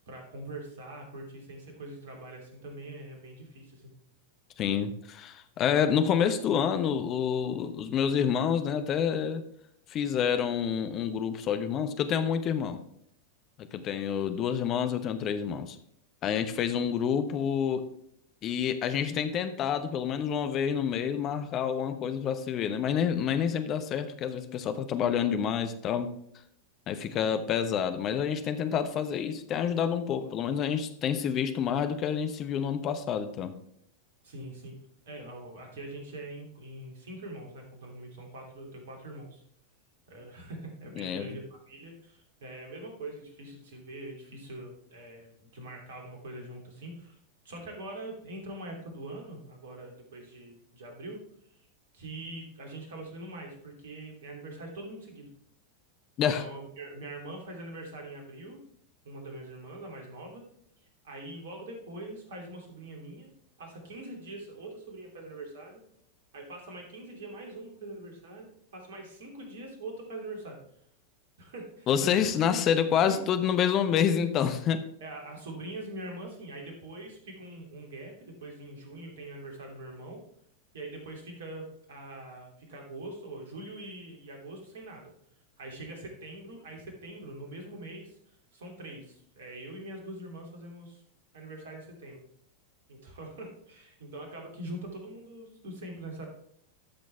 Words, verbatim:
Pra conversar, curtir sem ser coisa de trabalho assim também é bem difícil, assim. Sim. É, no começo do ano, o- os meus irmãos, né, até fizeram um, um grupo só de irmãos, que eu tenho muito irmão. É que eu tenho duas irmãs, eu tenho três irmãos. Aí a gente fez um grupo e a gente tem tentado, pelo menos uma vez no mês, marcar alguma coisa para se ver, né? Mas nem, mas nem sempre dá certo, porque às vezes o pessoal tá trabalhando demais e tal. Aí fica pesado. Mas a gente tem tentado fazer isso e tem ajudado um pouco. Pelo menos a gente tem se visto mais do que a gente se viu no ano passado, então. Sim, sim. É, ó, aqui a gente é em, em cinco irmãos, né? Contando comigo, são quatro, eu tenho quatro irmãos. É, é bem grande a É, família. É a mesma coisa, é difícil de se ver, é difícil é, de marcar alguma coisa junto assim. Só que agora entra uma época do ano, agora depois de, de abril, que a gente acaba se vendo mais, porque é aniversário de todo mundo seguido. Então, a minha, minha irmã faz aniversário em abril, uma das minhas irmãs, a mais nova. Aí, logo depois, faz uma sobrinha minha. Passa quinze dias, outra sobrinha faz aniversário. Aí passa mais quinze dias, mais uma que faz aniversário. Passa mais cinco dias, outra faz aniversário. Então, vocês tipo, nasceram quase tudo no mesmo mês, então. é, a- as sobrinhas e minha irmã, assim. Aí depois fica um, um gap. Depois em junho tem aniversário do meu irmão. E aí depois fica, a, fica agosto, ou julho e, e agosto sem nada. Aí chega setembro. Aí setembro, no mesmo mês, são três. É, eu e minhas duas irmãs fazemos aniversário em setembro. Então, então acaba que junta todo mundo sempre nessa.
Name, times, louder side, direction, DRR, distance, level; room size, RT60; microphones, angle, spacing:
voice 1, 0.1-3.9 34.2-34.7 35.1-39.4 40.1-47.2 47.4-51.3 51.9-55.3 56.4-58.6 59.0-60.5 61.0-63.3 63.6-65.9 66.3-70.6 71.4-72.6 73.0-73.1 75.0-80.2 80.7-85.1 85.6-88.2 88.5-91.0 91.3-92.2 92.9-96.3, right 1 dB, 60° right, 1 dB, 2.8 m, -43 dB
voice 2, 4.6-9.4 9.9-12.8 13.6-15.8 16.2-17.9 18.4-26.1 26.9-33.5 41.0-41.3 56.2-56.5 71.9-74.9, left 8 dB, 35° left, 9 dB, 0.9 m, -28 dB
13.0 x 6.3 x 3.5 m, 0.69 s
figure-of-eight pair, 90°, 0 cm